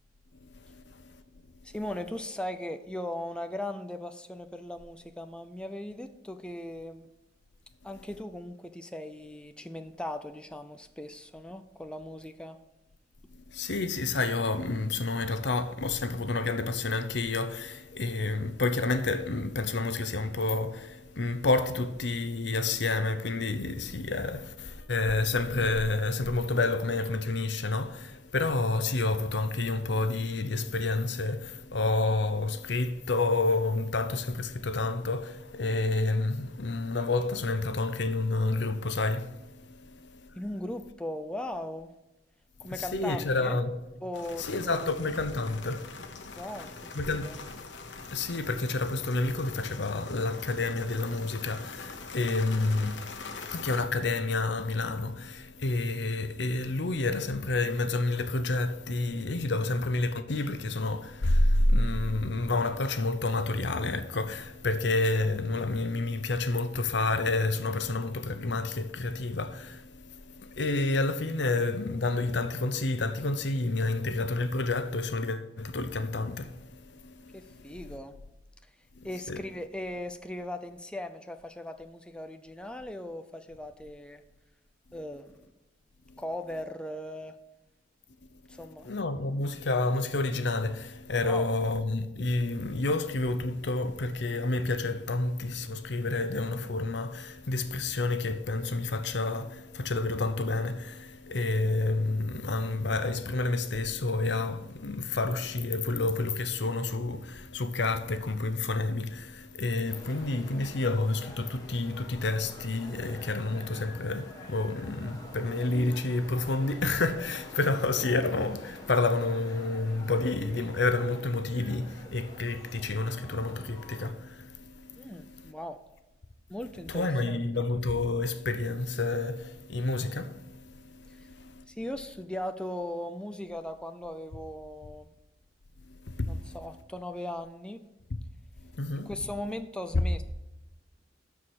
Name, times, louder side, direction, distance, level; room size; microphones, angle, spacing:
voice 1, 0.6-1.2 13.5-40.4 42.6-43.7 44.4-45.9 46.3-46.4 46.9-47.5 48.1-77.8 79.0-79.4 88.8-125.4 126.9-131.6 135.9-136.6 138.7-139.1, left 2 dB, 70° left, 0.8 m, -29 dB
voice 2, 1.6-7.1 7.8-12.6 40.3-41.9 42.6-43.6 44.0-44.9 46.3-46.7 47.1-47.3 77.3-78.1 79.0-84.2 84.9-85.4 86.2-87.4 88.5-88.9 91.2-91.5 117.6-117.7 125.0-125.8 126.5-127.5 131.1-131.3 131.7-135.1 136.3-137.8 139.0-140.2, left 1 dB, 5° left, 0.4 m, -38 dB
sound 1, 44.1-53.8, left 4 dB, 90° left, 1.2 m, -44 dB
sound 2, 109.9-124.1, left 2 dB, 20° left, 1.5 m, -48 dB
13.0 x 4.8 x 6.3 m
head